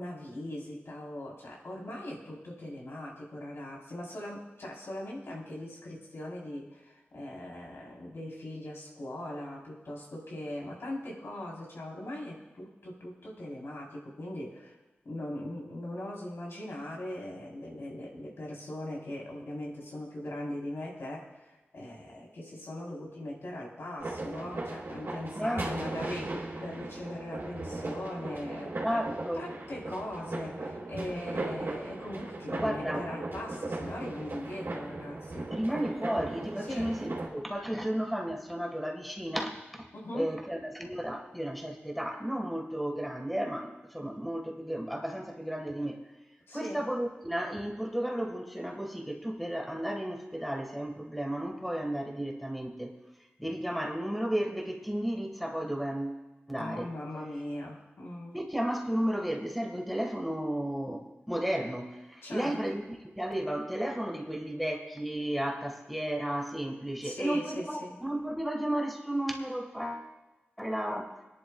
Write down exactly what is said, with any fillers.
una visita o cioè ormai è tutto telematico, ragazzi, ma sola- cioè, solamente anche l'iscrizione di, eh, dei figli a scuola, piuttosto che, ma tante cose, cioè ormai è tutto, tutto telematico, quindi non, non oso immaginare le, le- le persone che ovviamente sono più grandi di me e te, eh, che si sono dovuti mettere al passo, no? Cioè, pensiamo magari per ricevere la pensione, Esatto. tante cose, e, e comunque ti devi Guarda, mettere al passo, se no rimani indietro, ragazzi. rimani fuori, ti faccio un Sì. esempio. Qualche giorno fa mi ha suonato la vicina, Mhm. eh, che è una signora di una certa età, non molto grande, eh, ma insomma molto più, gra- abbastanza più grande di me. Questa Sì. poverina in Portogallo funziona così che tu per andare in ospedale se hai un problema non puoi andare direttamente, devi chiamare un numero verde che ti indirizza poi dove Oh, andare. mamma mia. Mm. E chiama sto numero verde, serve un telefono moderno. Lei Certo. praticamente aveva un telefono di quelli vecchi a tastiera semplice e non Sì, sì, poteva, sì. non poteva chiamare sto numero e fare la,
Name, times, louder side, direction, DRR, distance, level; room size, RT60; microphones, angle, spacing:
voice 1, 0.0-14.8 15.0-29.0 29.4-35.5 36.7-36.9 39.9-40.3 46.5-46.8 56.6-58.4 62.2-62.6 67.0-68.0, left 1 dB, 90° left, -3 dB, 3.4 m, -40 dB
sound 1, 24.0-37.3, right 2 dB, 70° right, 2.8 m, -38 dB
voice 2, 25.3-25.9 28.8-29.4 32.5-33.0 35.5-39.9 40.1-46.0 46.5-52.9 53.4-56.2 56.5-56.9 58.3-62.8 63.2-70.1 70.6-71.1, right 1 dB, ahead, 2 dB, 1.4 m, -33 dB
27.0 x 10.5 x 2.2 m, 1.1 s
wide cardioid pair, 95°, 4 cm